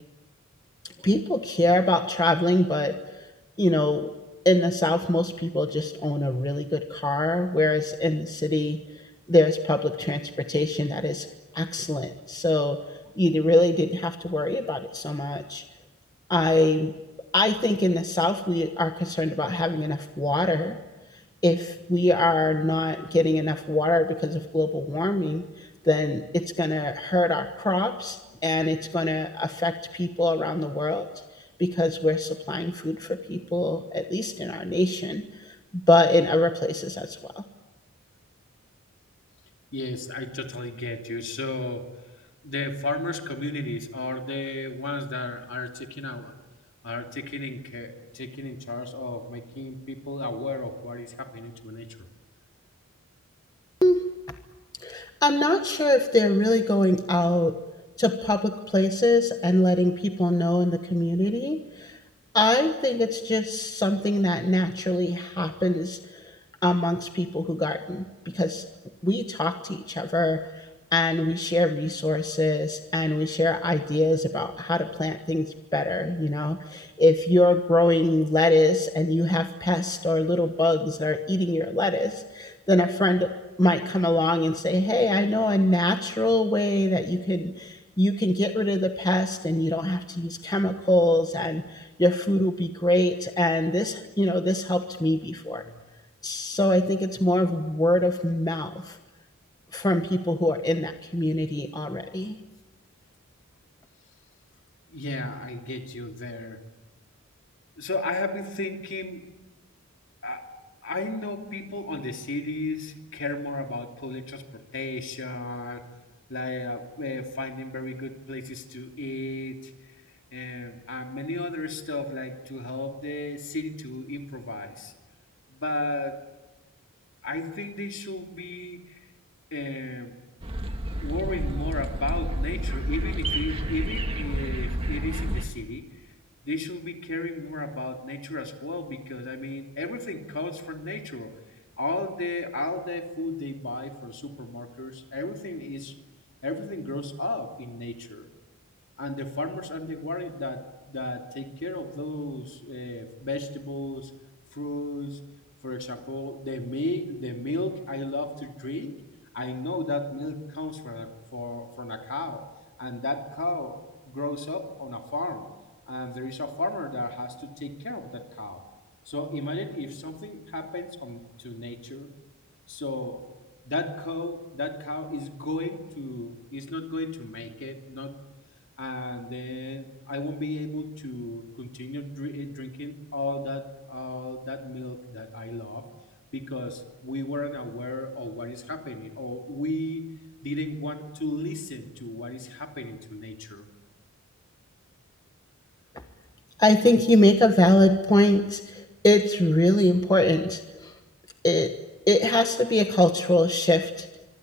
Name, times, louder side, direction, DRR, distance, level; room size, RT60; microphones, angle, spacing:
voice 1, 1.0-3.3 3.6-4.1 4.4-11.3 11.5-15.6 16.3-16.9 17.3-20.8 21.4-28.2 28.4-31.1 31.4-37.4 53.8-54.0 54.8-57.6 58.0-62.0 62.3-66.4 66.6-68.6 69.0-83.3 83.6-95.6 96.2-99.0 99.7-102.4 196.6-200.9 201.4-201.7 202.1-204.1, left 1 dB, 15° left, 6 dB, 1.2 m, -23 dB
voice 2, 39.7-41.9 42.4-46.3 46.8-52.0 95.6-95.8 104.9-106.6 107.8-109.2 110.2-110.5 110.8-115.8 116.3-119.7 120.3-124.9 125.5-126.2 127.2-129.0 129.5-130.2 131.0-135.8 136.4-141.3 141.8-145.9 146.4-148.3 149.0-154.1 154.5-155.2 155.6-158.9 159.3-162.4 162.8-163.8 164.0-165.4 165.9-168.6 169.1-172.1 172.7-173.2 173.6-178.2 178.8-185.9 186.3-190.1 190.4-193.7, left 2 dB, 60° left, 4 dB, 3.0 m, -33 dB
Queensway - Swans at Oval pond, 130.4-135.4, right 1 dB, 25° right, 2.1 m, -29 dB
25.5 x 24.0 x 8.7 m, 1.1 s
head